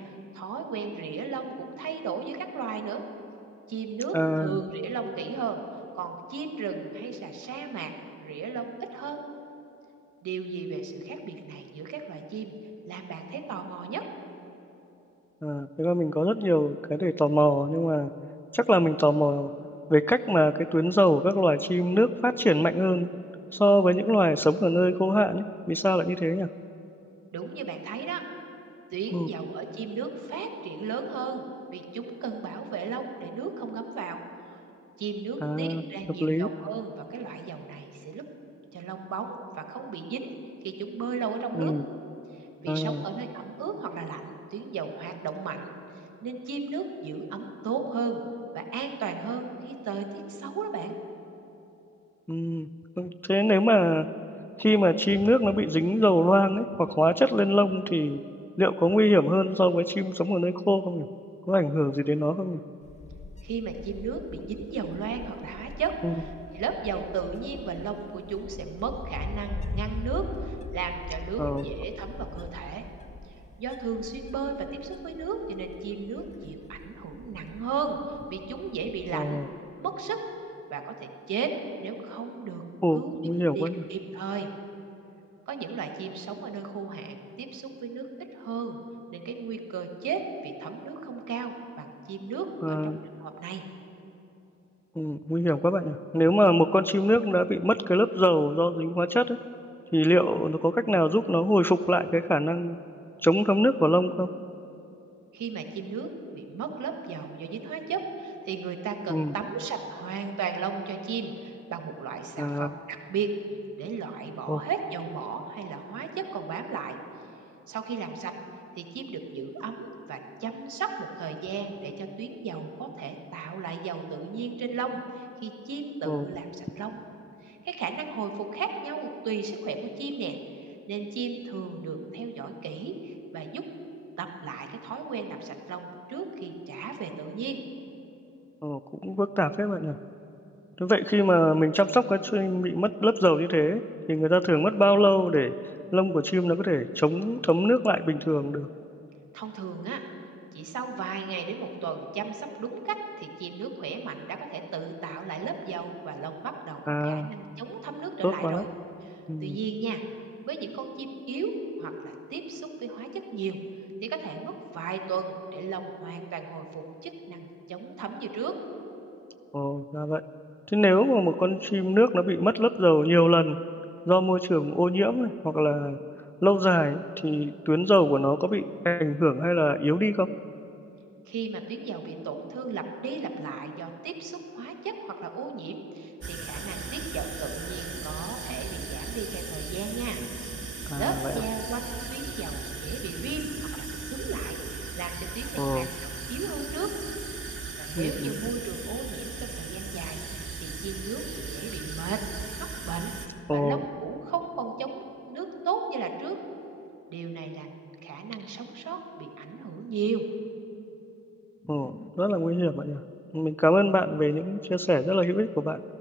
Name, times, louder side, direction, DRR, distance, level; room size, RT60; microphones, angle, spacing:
voice 1, 0.0-3.0 3.7-5.6 5.9-7.9 8.2-9.2 10.2-12.5 12.9-14.1 27.3-28.3 28.9-31.4 31.7-34.2 34.5-34.6 35.0-38.2 38.7-40.3 40.6-41.7 42.3-48.2 48.5-51.0 63.4-72.9 73.6-79.4 79.8-80.2 80.7-82.6 82.9-83.2 83.5-84.5 85.5-88.8 89.1-93.6 105.3-113.3 113.8-117.0 117.7-118.3 118.7-127.0 127.4-133.6 134.2-137.6 149.3-150.0 150.5-158.7 159.0-160.0 160.4-163.6 164.0-168.6 181.3-190.2 190.9-196.9 197.8-201.2 201.5-202.2 202.6-203.1 203.5-206.4 207.1-210.2, right 6 dB, 90° right, 5 dB, 1.3 m, -35 dB
voice 2, 4.1-4.6 15.4-18.1 18.5-19.5 19.9-23.1 23.5-26.5 29.1-29.3 35.4-35.8 36.2-36.5 41.5-41.8 42.7-43.0 52.3-52.7 53.0-54.1 54.6-58.2 58.6-61.1 61.5-62.6 66.0-66.1 71.4-71.6 79.1-79.5 82.8-83.8 92.6-93.0 95.0-99.4 99.9-102.8 103.2-104.3 109.1-109.3 112.4-112.7 114.5-114.6 126.1-126.3 138.6-140.0 140.8-143.8 144.1-145.5 145.9-148.7 156.9-157.3 158.2-158.6 159.3-159.6 169.5-170.2 170.7-173.6 174.1-176.0 176.4-180.3 190.9-191.3 195.6-195.9 198.0-198.3 203.5-203.8 211.7-213.0 213.3-215.8, equal, 5° left, 10 dB, 0.5 m, -24 dB
Wind, 62.8-79.1, left 2 dB, 25° left, 1.0 m, -41 dB
sound 1, 186.2-203.3, right 4 dB, 40° right, 2.8 m, -37 dB
16.5 x 13.5 x 6.3 m, 2.9 s
cardioid pair, 60°, 29 cm